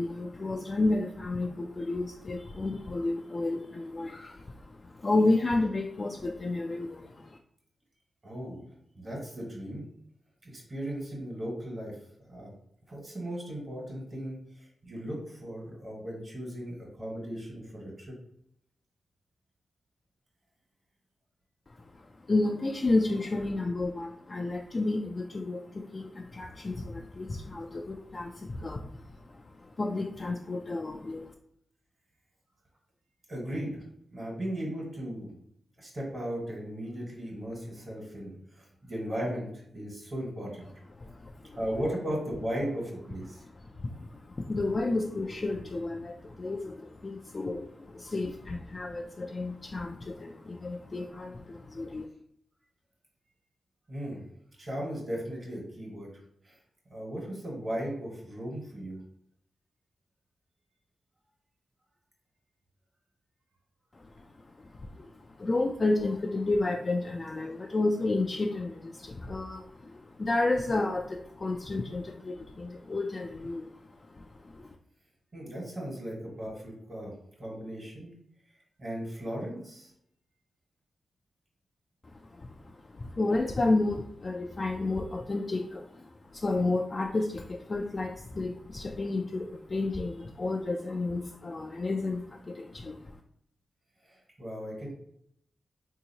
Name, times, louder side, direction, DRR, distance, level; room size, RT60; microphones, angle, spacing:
voice 1, 0.0-7.4 21.7-31.3 41.0-41.6 43.4-52.1 63.9-74.7 82.0-93.2, left 2 dB, 40° left, 1 dB, 0.3 m, -32 dB
voice 2, 8.2-8.7 8.9-9.8 10.4-11.9 12.3-12.5 12.9-18.1 33.3-33.8 34.1-35.3 35.8-40.7 41.5-43.4 53.9-54.2 54.6-56.1 56.4-56.6 56.9-59.0 75.3-78.1 78.8-79.9 94.1-94.9, equal, 45° right, -4 dB, 1.4 m, -37 dB
3.6 x 2.8 x 2.8 m, 0.72 s
cardioid pair, 70°, 0 cm